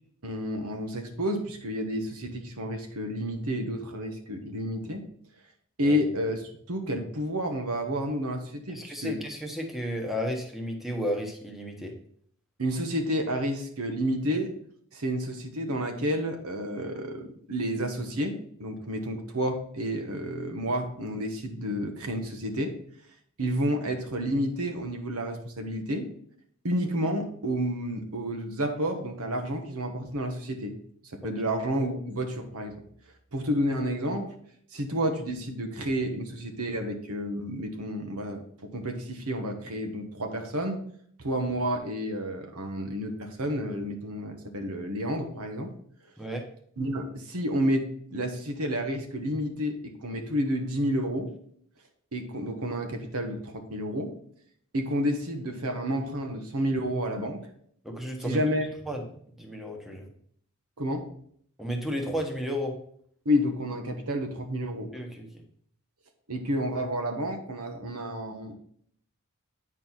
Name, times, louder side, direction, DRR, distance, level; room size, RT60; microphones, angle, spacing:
voice 1, 0.2-5.0 5.8-6.4 6.7-9.2 12.6-14.5 14.9-22.7 23.4-26.1 26.6-30.7 31.1-32.8 33.3-34.3 34.7-40.8 41.2-45.7 46.8-51.3 52.1-54.1 54.7-57.4 58.2-58.7 60.8-61.0 63.2-64.9 66.3-68.6, equal, 75° right, 5 dB, 1.3 m, -30 dB
voice 2, 8.7-11.9 31.2-31.3 46.2-46.4 57.8-58.4 58.8-59.0 59.4-60.1 61.6-62.7 64.9-65.4, equal, ahead, 1 dB, 1.0 m, -33 dB
9.0 x 4.4 x 4.2 m, 0.63 s
head